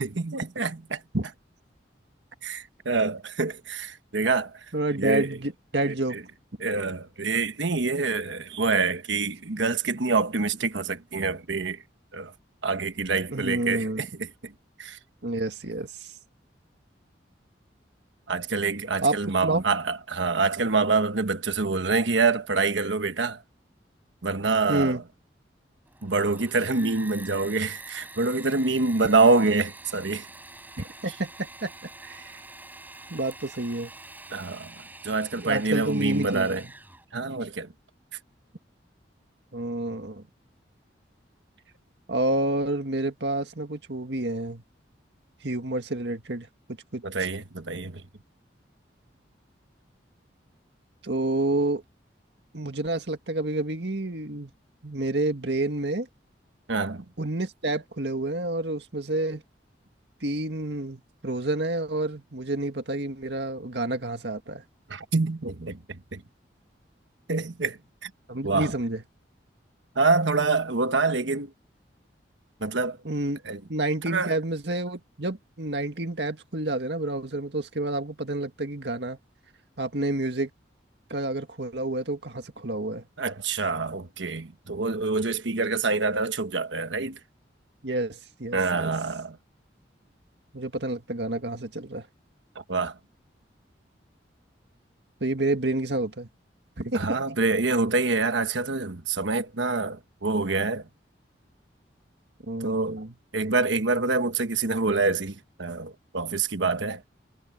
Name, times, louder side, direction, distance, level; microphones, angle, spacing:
voice 1, 0.0-1.0 2.4-4.6 5.0-5.3 6.1-6.2 6.6-11.8 12.1-12.3 12.6-14.5 14.8-15.0 18.3-23.4 24.2-25.0 26.0-30.3 34.3-34.7 35.0-36.6 37.1-37.7 47.0-48.0 56.7-57.0 64.9-66.2 67.3-68.1 68.4-68.7 69.9-71.5 72.6-73.0 73.4-73.6 74.1-74.3 83.2-87.2 88.5-89.4 92.5-93.0 96.9-100.8 102.6-103.0 103.3-107.1, right 3 dB, 90° right, 1.2 m, -26 dB
voice 2, 4.7-6.2 13.3-14.1 15.2-16.1 19.0-19.2 19.4-19.6 24.7-25.0 30.8-31.7 32.0-32.4 33.1-33.9 35.4-36.6 39.5-40.2 42.1-44.6 45.4-46.5 46.9-47.3 51.0-51.8 52.5-54.5 54.8-56.1 57.2-59.4 60.2-64.6 68.3-69.0 73.0-73.4 73.7-79.2 79.8-80.5 81.1-83.0 87.8-88.9 90.5-92.1 95.2-96.3 96.8-97.2 102.5-103.1, right 2 dB, 70° right, 2.0 m, -29 dB
Engine / Mechanisms, 25.8-37.0, right 2 dB, 10° right, 6.7 m, -46 dB
head